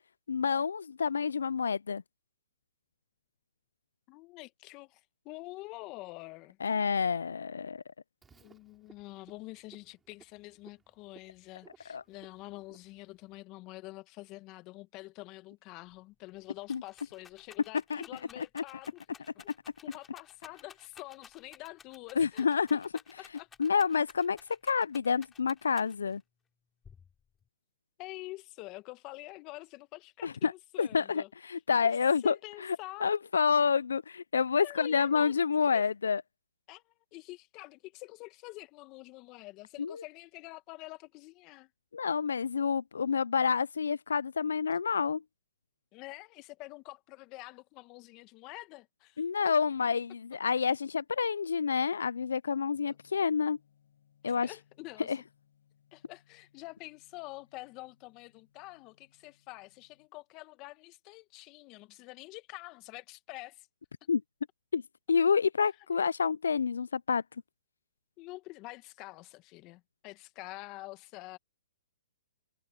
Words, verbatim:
Mãos do tamanho de uma moeda. Ai, que horror! É... Não, vamos ver se a gente pensa a mesma coisa. Não, uma mãozinha do tamanho de uma moeda não dá pra fazer nada. Um pé do tamanho de um carro. Pelo menos vou dar uns passões. Eu chego daqui lá no mercado com uma passada só, não preciso nem dar duas. Meu, mas como é que você cabe dentro de uma casa? É isso, é o que eu falei agora. Você não pode ficar pensando. Tá, Porque se eu. você pensar, Fogo. Eu vou escolher a mão de moeda. e o que, que cabe? O que, que você consegue fazer com uma mão de uma moeda? Você não consegue nem pegar uma panela pra cozinhar, Não, mas o, o meu braço ia ficar do tamanho normal. né? E você pega um copo pra beber água com uma mãozinha de moeda? Não, mas aí a gente aprende, né? A viver com a mãozinha pequena. Eu acho. Não, já pensou o pezão do tamanho de um carro? O que que você faz? Você chega em qualquer lugar no instantinho, não precisa nem de carro, você vai pro expresso. E, o- e pra achar um tênis, um sapato? Não precisa. Vai descalça, filha. Vai descalça.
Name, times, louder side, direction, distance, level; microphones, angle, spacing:
voice 1, 0.3-2.0 6.6-7.8 11.9-12.0 16.7-16.8 17.9-18.0 18.4-18.6 22.2-22.9 23.6-24.4 24.6-26.2 30.2-30.5 30.8-32.4 32.6-36.2 39.8-40.0 41.9-45.2 49.2-53.6 54.2-54.5 55.1-55.2 64.1-64.2 64.7-64.8 65.1-67.2, left 6 dB, 85° left, 0.3 m, -28 dB
voice 2, 4.1-6.6 8.3-19.0 19.3-19.5 19.8-22.5 23.2-23.5 28.0-31.3 31.9-33.1 34.6-35.4 35.7-35.8 36.7-41.7 45.9-49.5 52.9-53.0 54.2-55.2 55.9-63.7 68.2-71.4, left 21 dB, 30° left, 1.5 m, -47 dB
Frog, 8.2-13.4, right 6 dB, 10° right, 3.9 m, -62 dB
Rattle, 15.9-16.0 16.3-26.2 26.8-27.5, left 7 dB, 15° left, 4.1 m, -56 dB
Gong, 52.7-60.1, left 9 dB, 65° left, 8.0 m, -69 dB
hypercardioid pair, 135°, 0 cm